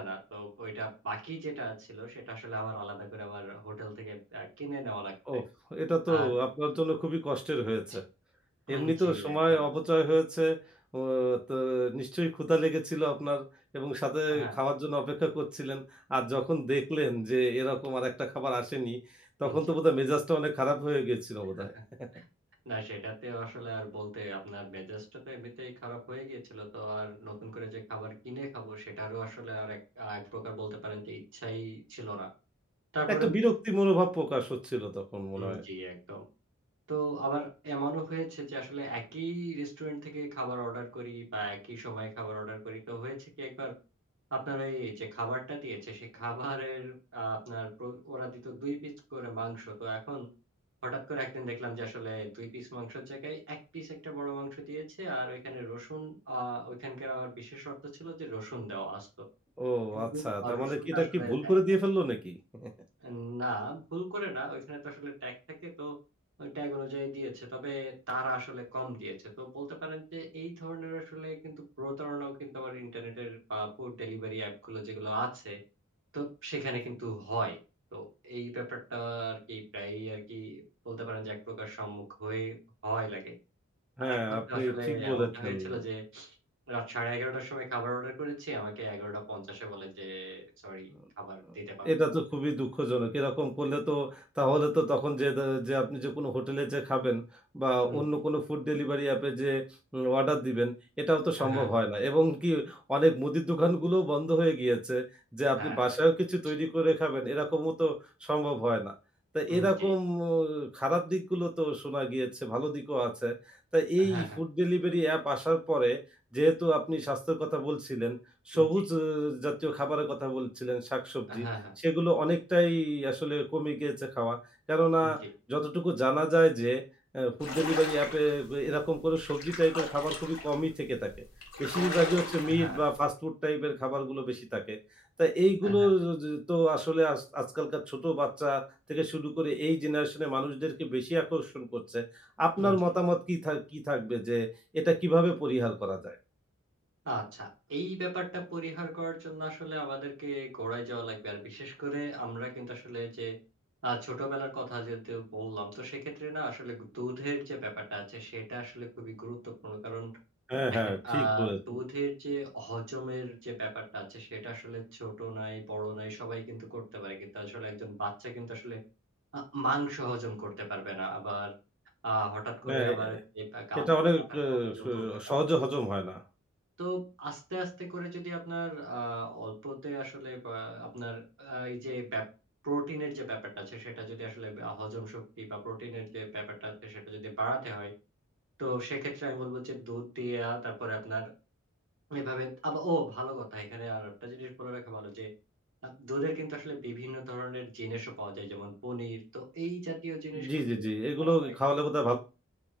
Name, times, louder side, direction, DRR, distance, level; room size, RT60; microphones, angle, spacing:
voice 1, 0.0-5.4 6.1-6.3 7.9-8.0 8.7-9.7 14.3-14.6 19.4-19.6 21.6-21.8 22.1-22.2 22.6-32.3 32.9-33.3 35.4-36.2 36.9-43.7 44.3-50.3 50.8-59.2 59.9-61.6 63.0-65.3 65.6-66.0 66.4-75.6 76.1-77.6 77.9-82.6 82.8-83.3 84.0-86.3 86.7-91.9 97.8-98.0 101.4-101.7 105.6-105.8 109.5-109.9 114.0-114.4 118.5-118.7 121.3-121.7 125.0-125.3 131.7-132.1 132.4-132.8 135.6-135.9 142.6-142.8 147.0-153.4 153.8-160.1 160.7-168.8 169.3-171.5 172.0-173.8 174.4-175.3 176.8-182.3 182.6-187.9 188.6-191.3 192.1-195.3 195.8-200.5 201.2-201.5, right 2 dB, 65° right, 0 dB, 1.2 m, -37 dB
voice 2, 5.7-8.0 8.7-10.6 10.9-13.4 13.7-19.0 19.4-21.7 33.2-35.6 59.6-62.7 84.0-85.7 91.8-97.2 97.5-99.6 99.9-105.0 105.3-107.9 108.2-108.9 109.3-113.3 113.7-116.0 116.3-118.2 118.5-121.5 121.8-124.4 124.7-125.2 125.5-126.8 127.1-131.1 131.6-134.8 135.2-138.6 138.9-142.0 142.4-144.5 144.7-146.2 160.5-161.6 172.7-173.0 173.8-176.2 200.4-202.2, right 1 dB, 5° right, 3 dB, 0.4 m, -29 dB
sound 1, 127.4-128.4 129.0-130.6 131.1-131.2 131.4-132.8, left 3 dB, 85° left, 1.1 m, -37 dB
3.1 x 2.4 x 3.9 m, 0.29 s
head